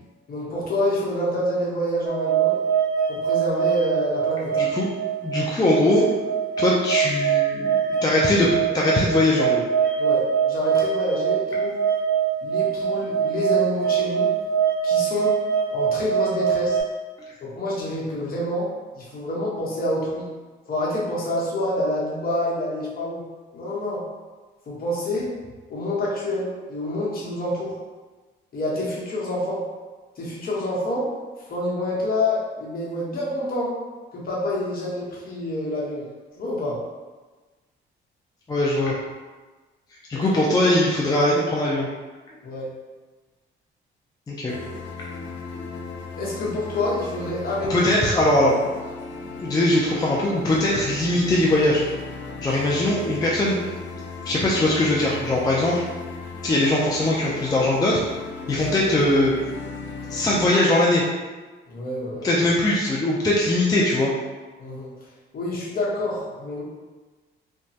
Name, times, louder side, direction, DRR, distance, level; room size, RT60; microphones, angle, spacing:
voice 1, 0.3-2.6 3.1-4.6 10.0-11.7 12.4-14.3 14.8-15.4 15.7-16.8 17.4-18.7 18.9-20.3 20.7-23.2 23.5-24.0 24.7-25.3 25.7-27.8 28.5-29.6 30.2-31.1 31.5-33.7 34.1-36.0 36.4-36.8 40.1-40.2 40.6-40.7 42.4-42.7 46.2-47.7 58.4-58.6 61.7-62.3 64.6-64.9 65.3-66.6, left 1 dB, 50° left, -5 dB, 0.9 m, -27 dB
sound 1, 2.1-16.8, right 7 dB, 55° right, 0.7 m, -23 dB
voice 2, 4.5-4.9 5.2-6.1 6.6-9.6 38.5-38.9 40.1-41.9 44.3-44.6 47.7-48.5 49.4-51.8 52.4-53.6 54.3-55.8 56.4-58.0 58.5-59.3 60.1-61.0 62.2-64.1, left 1 dB, 20° left, -4 dB, 0.4 m, -21 dB
sound 2, 44.5-60.5, left 4 dB, 70° left, 0.5 m, -36 dB
2.9 x 2.2 x 2.7 m, 1.3 s
cardioid pair, 90°, 20 cm